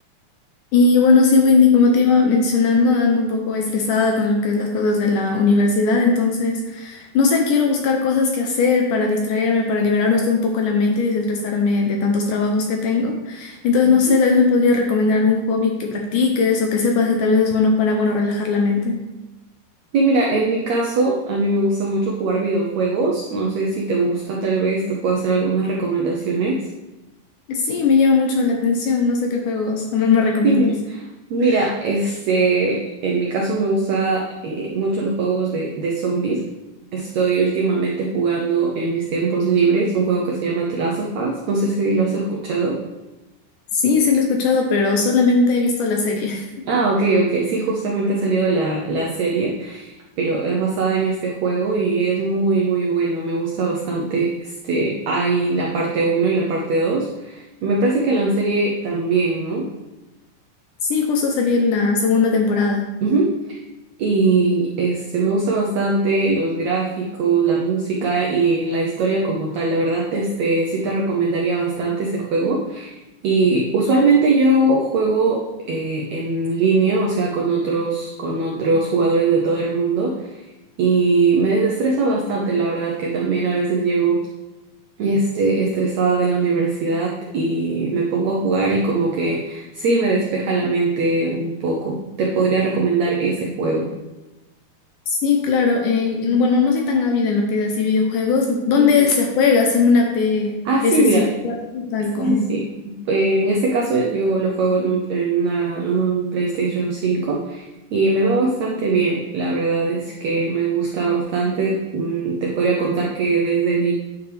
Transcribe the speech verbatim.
Y bueno, sí, Wendy, como te iba mencionando, ando un poco estresada con lo que es las cosas de la universidad, entonces, no sé, quiero buscar cosas que hacer para distraerme, para liberarme esto un poco la mente y desestresarme de tantos trabajos que tengo. Entonces, no sé, tal vez me podría recomendar algún hobby que practiques o que sepas que tal vez es bueno para, bueno, relajar la mente. Sí, mira, en mi caso, a mí me gusta mucho jugar videojuegos. No sé si te gusta, tal vez te puedo hacer algunas recomendaciones. Sí, me llama mucho la atención, no sé qué juegos o no me Sí, recomiendas. mira, este, en mi caso me gusta eh, mucho los juegos de, de zombies. Estoy últimamente jugando en mis tiempos libres un juego que se llama The Last of Us. No sé si lo has escuchado. Sí, sí lo he escuchado, pero solamente he visto la serie. Ah, ok, ok. Sí, justamente ha salido la, la serie, pero es basada en este juego y es muy, muy bueno. Me gusta bastante. Este, hay la parte uno y la parte dos. Me parece que la serie también, ¿no? Sí, justo salió la segunda temporada. Ujú. Y este, me gusta bastante los gráficos, la música y la historia como tal. La verdad, este, sí te recomendaría bastante ese juego. Y usualmente yo juego eh, en línea, o sea, con otros, con otros jugadores de todo el mundo. Y me desestresa bastante, la verdad, que también a veces llego este, estresada de la universidad y me pongo a jugar y como que sí me despeja la mente un poco. Te podría recomendar ese juego. Sí, claro. Eh, bueno, no soy tan ávida en lo que es así videojuegos. ¿Dónde se juega? ¿En una P- Ah, sí, mira. ps cinco? Tal Sí, como. sí. Eh, En este caso yo lo juego en un, en una- en un PlayStation cinco y me va bastante bien. La verdad es que me gusta bastante. Mm, Te podría contar que desde niña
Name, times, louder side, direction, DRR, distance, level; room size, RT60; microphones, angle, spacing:
voice 1, 0.7-19.0 27.5-30.7 43.7-46.5 60.8-62.9 95.1-102.4, left 4 dB, 75° left, 2 dB, 2.0 m, -18 dB
voice 2, 19.9-26.6 30.4-31.0 31.3-36.4 36.9-42.8 46.6-59.7 63.0-63.3 64.0-73.0 73.2-80.5 80.8-84.3 85.0-93.9 98.8-99.0 100.6-101.3 102.2-113.9, right 3 dB, 80° right, -1 dB, 1.6 m, -21 dB
9.8 x 6.9 x 3.4 m, 1.1 s
omnidirectional pair, 4.3 m